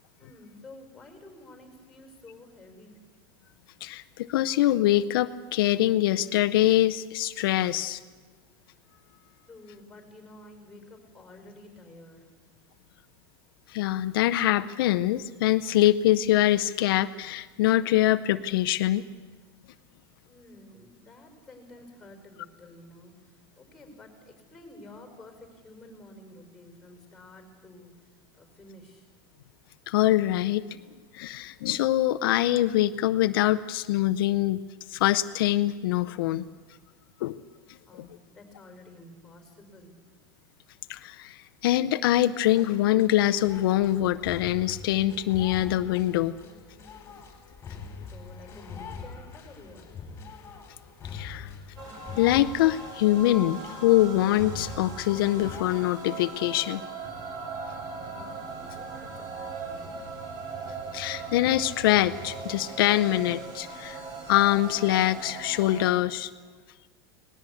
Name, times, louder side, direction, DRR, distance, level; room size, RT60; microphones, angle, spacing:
voice 1, 0.2-3.0 9.5-12.3 20.2-29.1 37.8-40.0 48.1-49.8 58.1-58.3 58.6-60.0, left 2 dB, 5° left, 4 dB, 4.9 m, -50 dB
voice 2, 3.8-8.0 13.7-19.0 29.9-30.6 31.1-34.6 34.9-36.4 37.2-37.4 37.9-38.0 40.9-46.3 51.1-51.5 52.2-56.8 60.9-64.0 64.3-66.3, left 14 dB, 75° left, 12 dB, 0.6 m, -24 dB
sound 1, 42.4-55.6, left 5 dB, 20° left, 3.2 m, -43 dB
sound 2, 51.8-65.9, right 4 dB, 35° right, 3.3 m, -39 dB
sound 3, 57.0-62.5, right 3 dB, 50° right, 2.8 m, -48 dB
19.0 x 18.5 x 8.4 m, 1.4 s
supercardioid pair, 145°, 12 cm